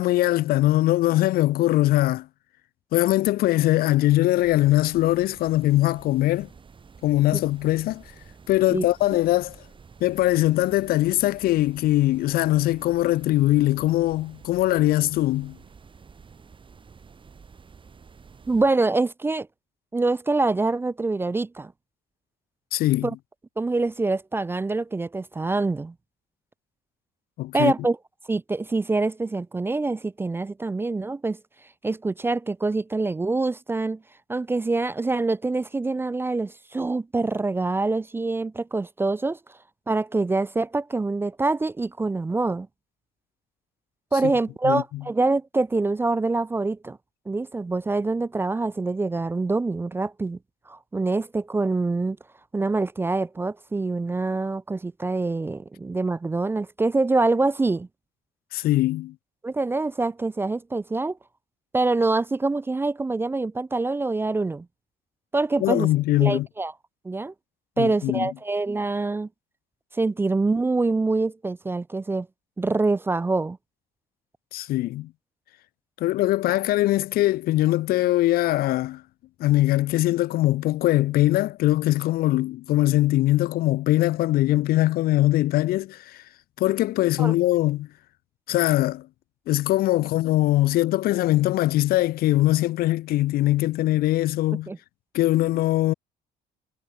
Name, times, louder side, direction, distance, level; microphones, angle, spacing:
voice 1, 0.0-2.3 2.9-6.5 7.0-8.0 8.5-9.6 10.0-15.6 22.7-23.1 27.4-27.7 44.6-45.0 58.5-59.1 65.6-66.5 67.8-68.3 74.5-75.1 76.0-79.0 79.4-86.2 86.6-87.9 88.5-89.1 89.5-94.7 95.1-95.9, left 16 dB, 65° left, 0.4 m, -21 dB
sound 1, 4.4-18.7, right 5 dB, 30° right, 4.1 m, -50 dB
voice 2, 18.5-19.5 19.9-21.7 23.0-23.1 23.6-25.9 27.5-28.0 28.3-31.4 31.8-34.0 34.3-39.4 39.9-42.7 44.1-47.0 47.3-50.4 50.7-52.2 52.5-57.9 59.4-61.2 61.7-64.7 65.3-65.9 66.2-66.7 67.0-67.3 67.8-69.3 69.9-72.3 72.6-73.6 87.2-87.3 94.7-94.8, right 3 dB, 15° right, 0.3 m, -25 dB
cardioid pair, 110°, 17 cm